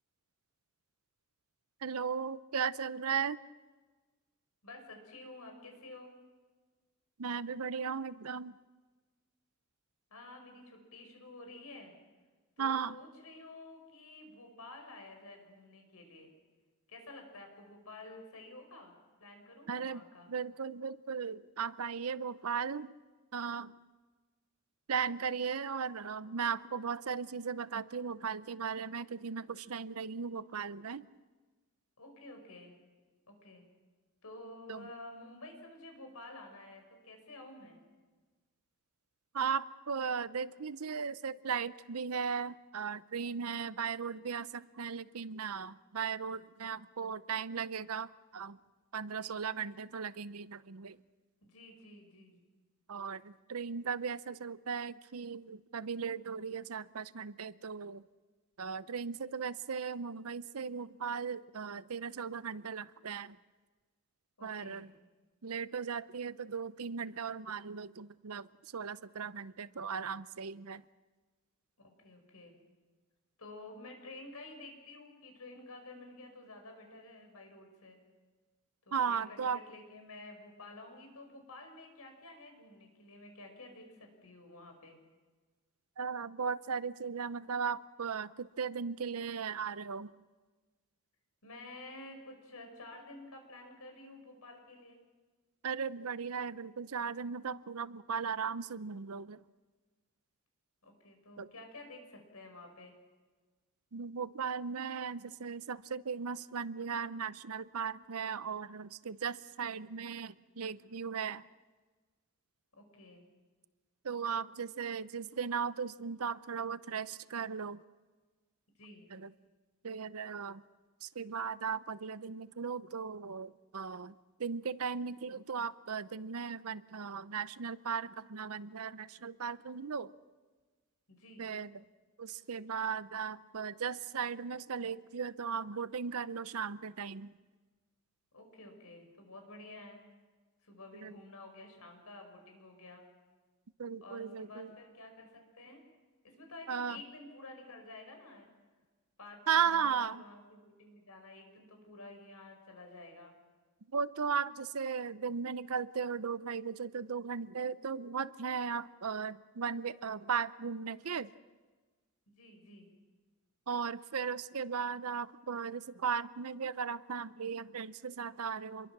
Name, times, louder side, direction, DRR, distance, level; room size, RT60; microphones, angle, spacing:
voice 1, 1.8-3.4 7.2-8.5 12.6-13.0 19.7-22.9 23.3-23.7 24.9-31.1 34.7-34.9 39.3-48.6 48.9-51.0 52.9-58.0 58.6-63.4 64.4-64.9 65.4-70.8 78.9-79.6 86.0-90.1 95.6-99.4 101.4-101.5 103.9-111.5 114.0-117.8 119.1-119.3 119.8-120.6 121.0-124.1 124.4-130.1 131.4-131.8 132.2-137.3 141.0-141.1 143.8-144.7 146.7-147.0 149.5-150.2 153.9-161.3 163.7-168.9, right 6 dB, 80° right, 16 dB, 0.7 m, -37 dB
voice 2, 4.6-6.1 10.1-11.9 12.6-16.3 16.9-18.9 19.2-20.3 32.0-32.8 33.3-33.7 34.2-37.8 49.2-49.4 51.4-52.4 64.4-64.8 71.8-72.6 73.4-78.0 78.9-85.0 91.4-95.0 100.8-103.0 109.7-109.9 112.7-113.2 118.8-119.1 131.1-131.5 138.3-140.0 140.6-143.0 144.0-145.8 146.2-148.5 149.2-153.3 162.3-162.9, left 2 dB, 90° left, 4 dB, 5.9 m, -51 dB
27.5 x 23.0 x 6.1 m, 1.3 s
head